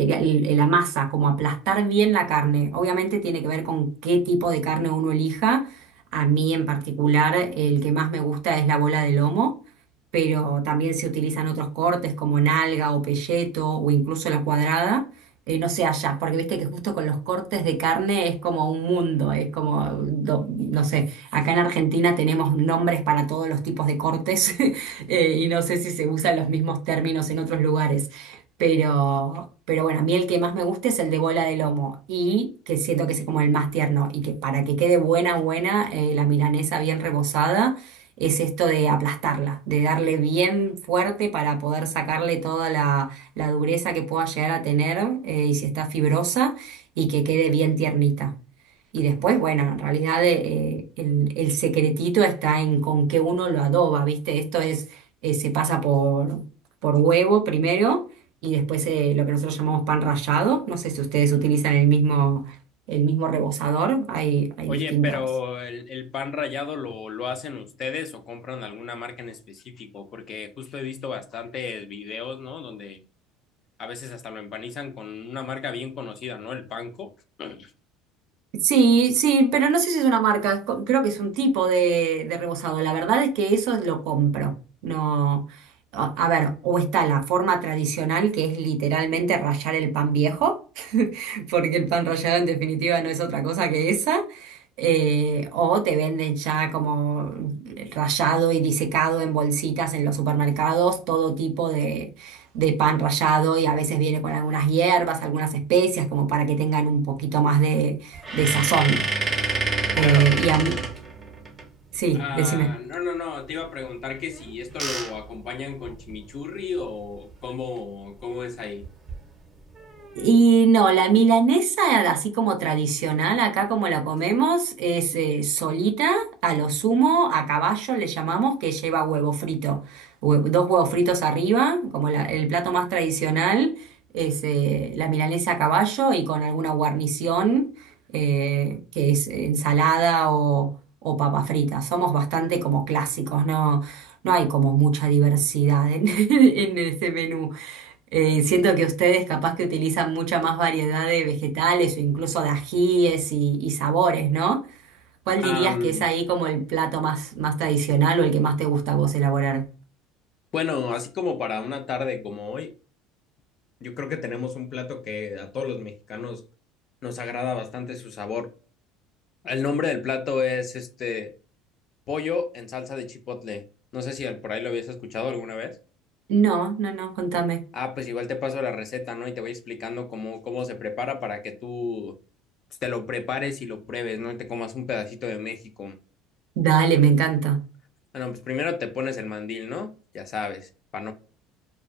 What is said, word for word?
la masa, como aplastar bien la carne. Obviamente tiene que ver con qué tipo de carne uno elija. A mí en particular el que más me gusta es la bola de lomo, pero también se utilizan otros cortes como nalga o pelleto o incluso la cuadrada. Eh, no sé allá, porque viste que justo con los cortes de carne es como un mundo, es como, do- no sé, acá en Argentina tenemos nombres para todos los tipos de cortes eh, y no sé si se usan los mismos términos en otros lugares. Pero, pero bueno, a mí el que más me gusta es el de bola de lomo y que siento que es como el más tierno y que para que quede buena, buena, eh, la milanesa bien rebozada, es esto de aplastarla, de darle bien fuerte para poder sacarle toda la, la dureza que pueda llegar a tener eh, y si está fibrosa y que quede bien tiernita. Y después, bueno, en realidad eh, el, el secretito está en con qué uno lo adoba, ¿viste? Esto es, eh, se pasa por, por huevo primero y después eh, lo que nosotros llamamos pan rallado. No sé si ustedes utilizan el mismo, el mismo rebozador. Hay, hay Oye, distintos. pero el, el pan rallado lo, lo hacen ustedes o compran alguna marca en específico, porque justo he visto bastantes videos, ¿no? Donde a veces hasta lo empanizan con una marca bien conocida, ¿no? El Panko. Sí, sí, pero no sé si es una marca, co- creo que es un tipo de, de rebozado. La verdad es que eso lo compro. No, a, a ver, o está la forma tradicional que es literalmente rallar el pan viejo, porque el pan rallado en definitiva no es otra cosa que esa. Eh, o te venden ya como rallado y disecado en bolsitas en los supermercados, todo tipo de, de pan rallado y a veces viene con algunas hierbas, algunas especias, como para que tengan un poquito más de de sazón. Eh, y a mí, sí, Ah, decime. no, no, no, te iba a preguntar que si esto lo acompañan con chimichurri o cómo, cómo es ahí. Y no, la milanesa, así como tradicional, acá como la comemos, es eh, solita, a lo sumo, a caballo le llamamos, que lleva huevo frito. Hue- dos huevos fritos arriba, como la- el plato más tradicional, es eh, la milanesa a caballo y con alguna guarnición, eh, que es ensalada o, o papa frita. Somos bastante como clásicos, no, no hay como mucha diversidad en, en ese menú. Eh, siento que ustedes capaz que utilizan mucha más variedad de vegetales o incluso de ajíes y, y sabores, ¿no? ¿Cuál dirías que es Am, ahí como el plato más, más tradicional o el que más te gusta a vos elaborar? bueno, así como para una tarde como hoy, yo creo que tenemos un plato que a todos los mexicanos nos agrada bastante su sabor. El nombre del plato es este pollo en salsa de chipotle. No sé si por ahí lo habías escuchado alguna vez. No, no, no, contame. Ah, pues igual te paso la receta, ¿no? Y te voy explicando cómo, cómo se prepara para que tú pues, te lo prepares y lo pruebes, ¿no? Y te comas un pedacito de México. Dale, me encanta. Bueno, pues primero te pones el mandil, ¿no? Ya sabes, para no.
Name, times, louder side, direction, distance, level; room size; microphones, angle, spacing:
voice 1, 0.0-5.9 6.1-9.5 10.1-15.1 15.5-48.3 48.9-56.4 56.8-58.0 58.4-62.6 62.9-65.2 78.6-84.6 84.8-85.6 85.9-109.0 110.0-110.8 111.9-112.7 120.2-133.9 134.1-140.7 141.0-154.6 155.3-159.7 176.3-177.6 186.6-187.6, right 6 dB, 65° right, 0.5 m, -22 dB
voice 2, 64.7-73.0 73.8-77.1 77.4-77.7 110.0-110.3 111.9-118.9 155.4-156.1 160.5-162.7 163.8-166.4 167.0-168.5 169.4-171.3 172.1-173.6 173.9-175.8 177.7-182.1 182.8-186.0 188.1-191.1, left 6 dB, 35° left, 0.4 m, -31 dB
Porta rangendo, 108.1-111.6 114.3-116.2 116.8-116.9 117.1-117.3 118.8-119.1 119.8-120.3, right 3 dB, 15° right, 0.6 m, -27 dB
2.5 x 2.1 x 2.5 m
cardioid pair, 155°, 0 cm